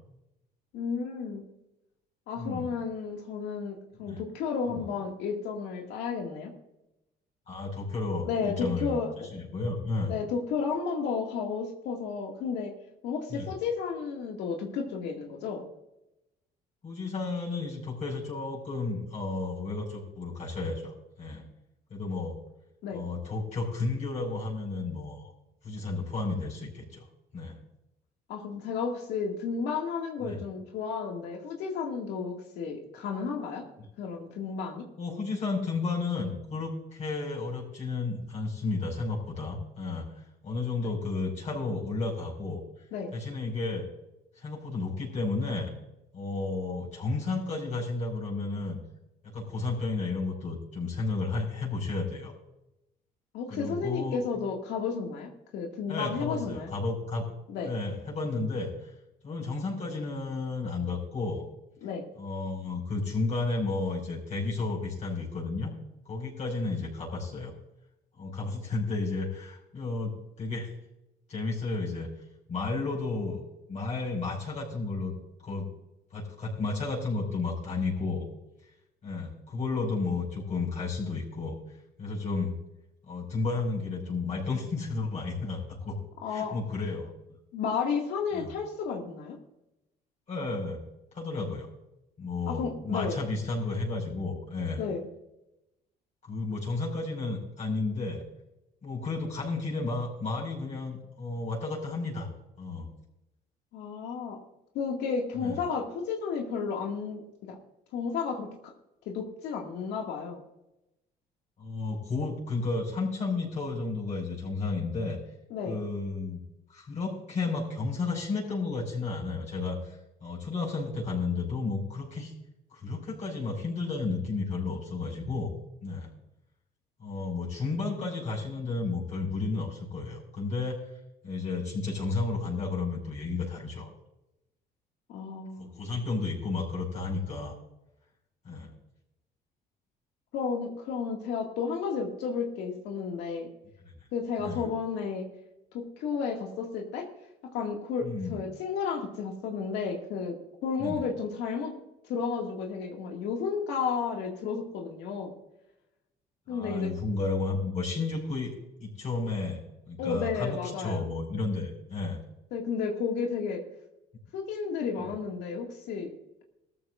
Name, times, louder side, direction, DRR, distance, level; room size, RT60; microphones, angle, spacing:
voice 1, 0.7-1.4 2.3-6.5 8.3-9.3 10.1-12.7 13.0-15.6 22.8-23.1 28.3-33.6 34.0-34.9 42.9-43.1 53.3-56.7 57.5-57.7 61.8-62.1 86.2-86.5 87.5-89.4 92.5-93.2 94.8-95.1 103.7-104.4 104.7-107.6 107.9-108.5 109.1-110.4 115.5-115.8 135.1-135.8 140.3-143.5 144.1-145.3 145.7-147.1 147.4-151.8 152.1-155.3 156.5-156.9 160.0-161.0 162.5-163.6 164.3-166.1, left 5 dB, 85° left, 1 dB, 2.1 m, -32 dB
voice 2, 2.4-2.7 4.0-4.2 4.7-4.8 7.5-9.0 9.3-10.1 13.3-13.5 16.8-21.4 21.9-22.4 22.9-25.3 25.6-27.0 27.3-27.6 30.2-30.4 35.0-40.1 40.4-42.6 43.1-43.9 44.4-45.7 46.1-48.8 49.2-52.3 53.5-54.2 55.9-57.3 57.7-58.7 59.2-61.5 62.2-65.7 66.1-67.5 68.2-70.7 71.3-72.1 72.5-73.4 73.7-75.2 75.4-75.7 76.1-78.3 79.0-81.6 82.0-82.6 83.1-86.0 86.3-87.1 88.3-88.5 90.3-90.8 91.1-91.7 92.2-94.8 96.3-98.2 98.8-102.3 102.6-102.9 105.4-105.6 111.6-115.2 115.7-116.4 116.7-122.3 122.7-125.5 125.8-126.1 127.0-130.8 131.2-133.9 135.6-137.5 138.4-138.7 143.9-144.0 144.4-144.7 148.0-148.4 150.8-151.0 156.5-158.5 158.8-162.2 165.0-165.1, left 3 dB, 45° left, -2 dB, 5.3 m, -32 dB
18.5 x 14.0 x 2.5 m, 0.90 s
cardioid pair, 110°, 17 cm